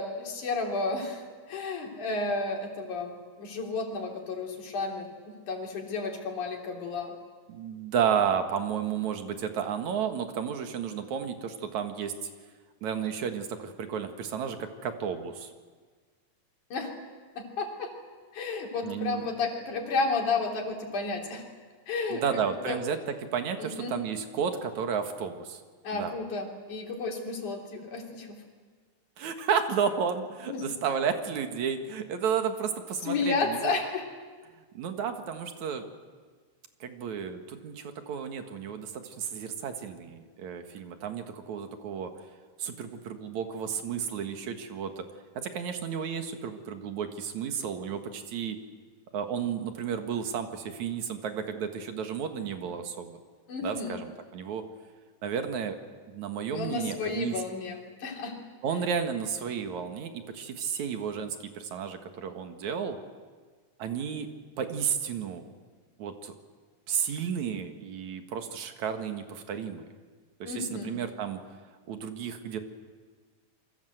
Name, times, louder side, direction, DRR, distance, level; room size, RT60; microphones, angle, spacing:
voice 1, 0.0-7.2 16.7-16.9 17.4-17.9 18.3-21.4 21.9-22.8 23.6-23.9 25.8-28.4 30.5-30.6 33.0-34.0 53.5-54.0 56.5-58.4 70.5-70.9, left 3 dB, 85° left, 1 dB, 4.8 m, -32 dB
voice 2, 7.5-12.1 12.8-15.5 18.8-19.2 22.1-23.0 23.3-25.6 25.9-26.1 29.2-33.7 34.7-35.9 36.8-42.1 42.6-45.0 45.4-48.6 49.1-53.2 53.6-54.6 55.2-55.8 56.1-57.3 58.6-63.0 63.8-64.3 64.6-65.5 66.0-66.3 66.9-69.9 70.4-71.4 71.9-72.6, right 7 dB, 70° right, 7 dB, 3.0 m, -32 dB
28.0 x 23.0 x 8.0 m, 1.5 s
omnidirectional pair, 3.4 m